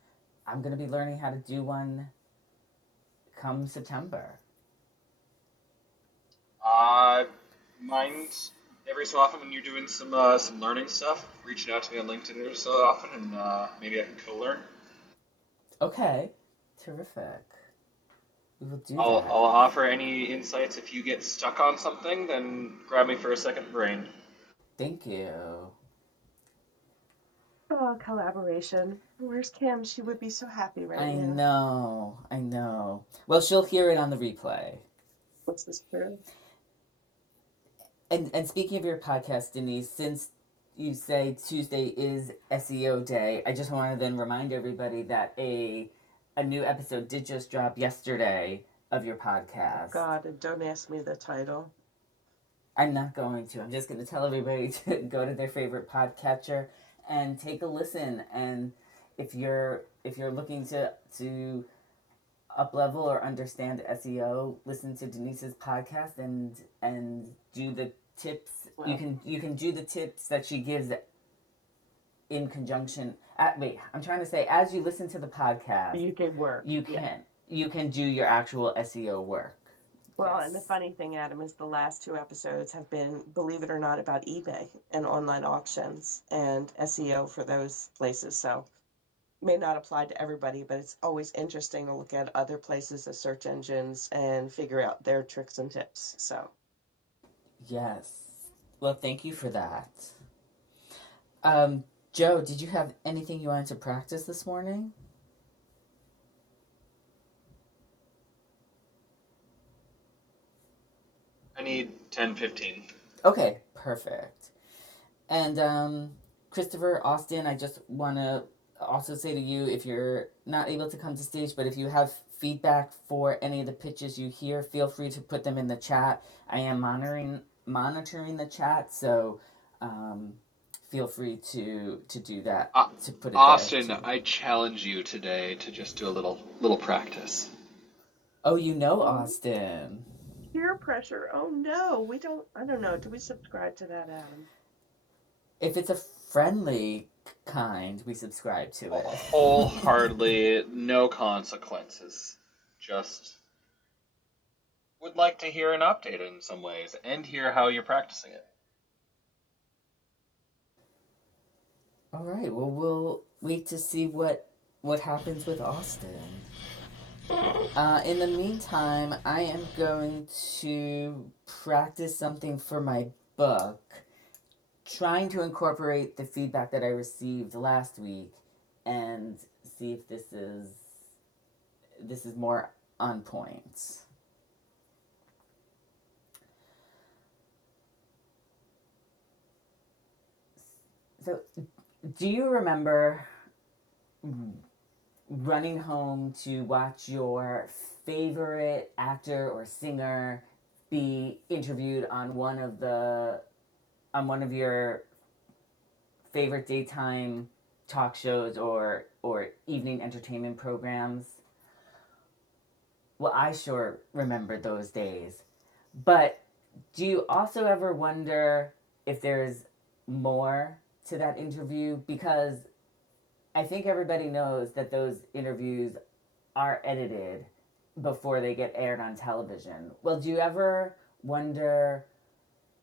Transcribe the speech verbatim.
I'm going to be learning how to do one come September. Uh, mine's every so often when you're doing some uh, some learning stuff, reaching out to me on LinkedIn every so often, and uh, maybe I can co-learn. Okay, terrific. We will do I'll, that. I'll offer any insights. If you get stuck on something, then grab me for a second brain. Thank you. Oh, collaboration. Where's Kim? She would be so happy right I now. I know, I know. Well, she'll hear it on the replay. What's this true? And and speaking of your podcast, Denise, since you say Tuesday is S E O Day, I just want to then remind everybody that a a new episode did just drop yesterday of your podcast. Oh God, and don't ask me the title. I'm not going to. I'm just going to tell everybody to go to their favorite podcatcher and take a listen. And if you're if you're looking to to up-level or understand S E O, listen to Denise's podcast and and do the tips. Well, you can you can do the tips that she gives in conjunction. At, wait, I'm trying to say, as you listen to the podcast, you can work. You can yeah. you can do your actual S E O work. Well, yes. And the funny thing, Adam, is the last two episodes have been, believe it or not, about eBay and online auctions and S E O for those places. So it may not apply to everybody, but it's always interesting to look at other places as search engines and figure out their tricks and tips. So, yes. Well, thank you for that. Um, Joe, did you have anything you wanted to practice this morning? I need ten fifteen. Okay, perfect. And um, Christopher, Austin, I just want to also say to you, if you're not able to come to stage, but if you have feedback for any of the pitches you hear, feel free to put them in the chat. I am monitoring monitoring the chat, so um, feel free to to do that. Uh, to put it Austin, there I challenge you today to just do a little little practice. Oh, you know, Austin. Peer pressure. Oh no, we don't. I don't know. Do we subscribe to that, Adam? If it's a friendly kind, we subscribe to it. Wholeheartedly, no consequences. Just would like to hear an update in some ways and hear how you're practicing it. All right. Well, we'll wait to see what what happens with Austin. Uh, in the meantime, I am going to practice something for my book, trying to incorporate the feedback that I received last week and see if this is this is more on point. So, do you remember running home to watch your favorite actor or singer be interviewed on one of the on one of your favorite daytime talk shows or or evening entertainment programs? Well, I sure remember those days. But do you also ever wonder if there's more to that interview? Because I think everybody knows that those interviews are edited before they get aired on television. Well, do you ever wonder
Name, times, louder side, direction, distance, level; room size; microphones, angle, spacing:
voice 1, 0.5-2.1 3.4-4.3 15.8-16.3 16.8-17.7 18.6-19.3 24.8-25.7 30.9-34.8 38.1-40.2 40.8-45.9 46.4-48.6 48.9-49.9 52.8-58.7 59.2-61.6 62.5-66.5 66.8-67.9 68.2-68.4 68.8-71.0 72.3-76.0 76.6-77.2 77.5-79.5 97.7-98.1 98.8-100.1 100.8-101.2 101.4-101.8 102.1-104.9 113.2-114.3 114.7-115.0 115.3-116.1 116.5-118.5 118.8-129.4 129.8-130.4 130.9-132.7 133.2-133.7 138.4-140.5 144.2-144.3 145.6-147.0 147.5-150.1 162.1-163.2 163.4-164.5 164.8-166.4 167.8-173.1 173.4-174.0 174.9-178.3 178.9-179.4 179.8-180.7 181.9-182.7 183.0-184.0 191.2-191.4 192.2-193.5 194.2-194.6 195.3-200.4 200.9-203.4 204.1-205.0 206.3-207.5 207.9-211.2 213.2-215.3 215.9-216.4 216.9-218.7 219.1-219.6 220.1-220.8 221.1-222.6 223.5-226.0 226.5-227.5 228.0-230.9 231.2-232.0, equal, 20° left, 0.8 m, -30 dB
voice 2, 6.6-7.4 7.8-8.5 8.9-14.8 19.0-24.2 111.6-112.9 132.7-132.9 133.3-137.7 148.9-152.3 152.8-153.3 155.0-158.4, right 1 dB, ahead, 0.3 m, -27 dB
voice 3, 27.7-31.4 35.5-36.2 49.9-51.7 68.8-69.0 75.9-76.6 76.9-77.0 80.2-88.6 89.4-96.5 139.0-139.3 140.5-144.4, right 1 dB, 80° right, 0.6 m, -32 dB
Dog, 165.2-170.2, left 2 dB, 85° left, 0.6 m, -37 dB
2.4 x 2.2 x 2.5 m
head